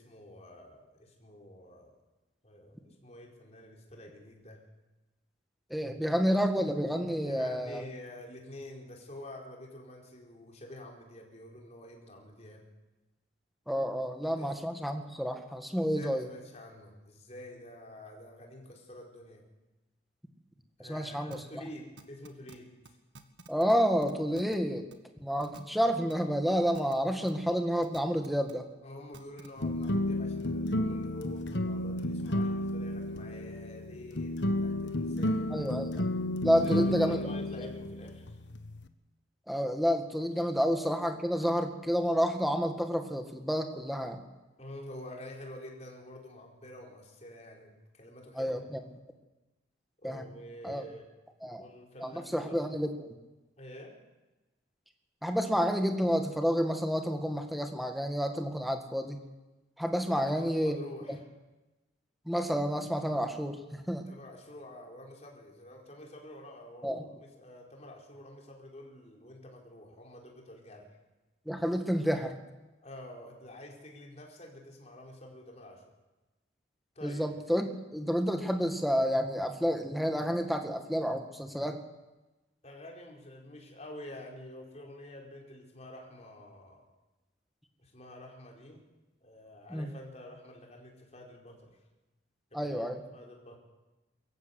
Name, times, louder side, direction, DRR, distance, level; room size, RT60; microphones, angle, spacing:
voice 1, 0.0-2.0 2.4-4.6 7.2-12.6 14.0-14.6 15.8-19.4 20.8-23.0 28.8-35.7 36.6-38.4 44.6-48.6 50.0-51.1 51.6-52.6 53.6-54.0 60.1-61.2 64.1-71.0 72.8-75.8 76.9-77.2 82.6-86.8 87.8-88.8 89.2-91.8 92.5-93.6, left 1 dB, 35° left, 0 dB, 4.6 m, -48 dB
voice 2, 5.7-7.8 13.7-16.3 20.8-21.4 23.5-24.9 25.2-28.6 35.5-36.0 36.4-37.2 39.5-44.2 48.4-48.8 50.0-50.2 50.6-50.8 51.4-51.7 52.0-53.1 55.2-59.2 59.8-60.8 61.1-61.2 62.3-64.1 66.8-67.0 71.5-72.3 77.0-81.8 89.7-89.9 92.5-93.0, equal, ahead, 5 dB, 1.8 m, -30 dB
sound 1, 21.3-21.4 22.0-22.6 22.8-22.9 23.1-23.7 24.0-24.6 24.9-25.0 25.4-25.6 26.1-26.2 26.7-26.9 27.3-27.4 27.8-28.5 29.1-29.5, right 3 dB, 75° right, 1.8 m, -50 dB
sound 2, 29.6-38.9, left 1 dB, 65° left, 1.3 m, -32 dB
24.0 x 14.5 x 8.4 m, 1.1 s
head